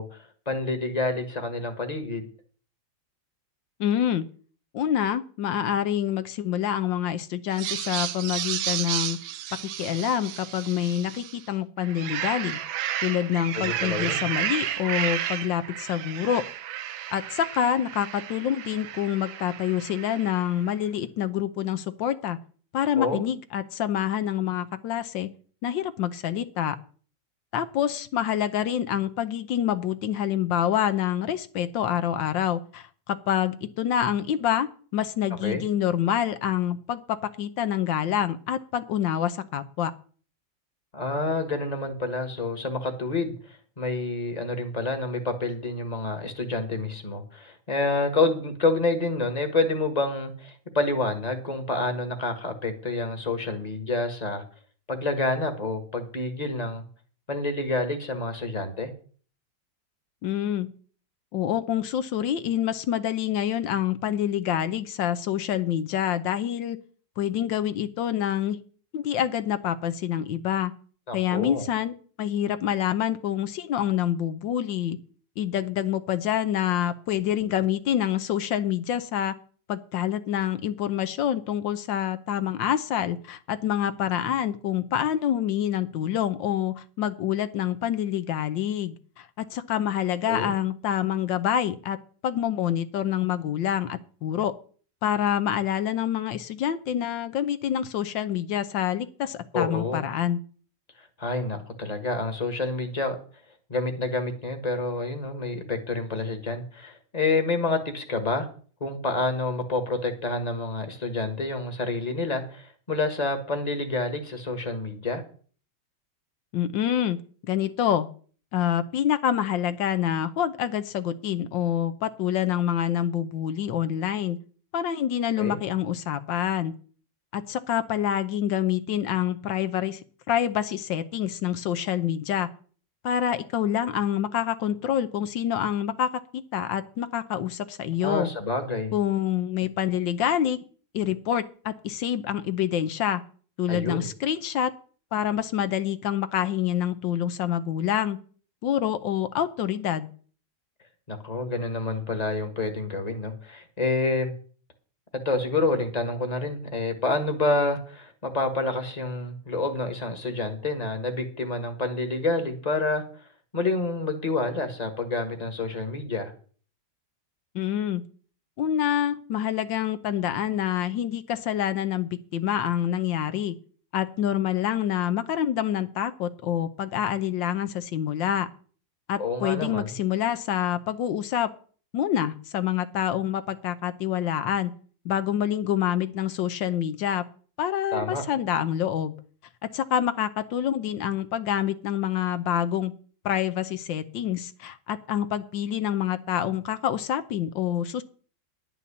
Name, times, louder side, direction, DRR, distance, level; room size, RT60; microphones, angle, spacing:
voice 1, 0.0-2.3 13.5-14.2 22.9-23.3 35.4-35.6 40.9-54.4 54.9-56.8 57.3-58.9 71.1-71.7 90.3-90.5 99.5-100.0 101.2-103.2 103.7-108.5 108.8-115.2 125.4-125.6 138.0-138.9 143.7-144.1 151.1-154.3 155.2-163.0 163.5-166.3 179.2-179.9 187.9-188.2, left 3 dB, 20° left, 7 dB, 1.4 m, -28 dB
voice 2, 3.8-4.2 4.7-9.2 9.5-12.6 13.0-16.4 17.1-22.4 22.7-25.3 25.6-26.8 27.5-39.9 60.2-60.7 61.3-66.8 67.2-68.6 68.9-70.7 71.1-71.9 72.2-75.0 75.4-79.4 79.7-92.0 92.2-94.5 95.0-100.4 116.5-117.2 117.4-118.1 118.5-124.4 124.7-126.7 127.3-130.0 130.3-132.5 133.0-138.3 138.9-140.6 140.9-143.2 143.6-144.7 145.1-148.2 148.6-150.1 167.5-168.0 168.6-173.6 173.9-178.5 179.1-181.5 181.9-184.7 185.0-187.2 187.6-189.1 189.7-192.9 193.2-198.0, left 10 dB, 75° left, 12 dB, 1.5 m, -27 dB
sound 1, 7.5-11.4 11.8-20.5, right 11 dB, 80° right, 1.5 m, -32 dB
11.0 x 5.6 x 8.4 m, 0.43 s
omnidirectional pair, 2.1 m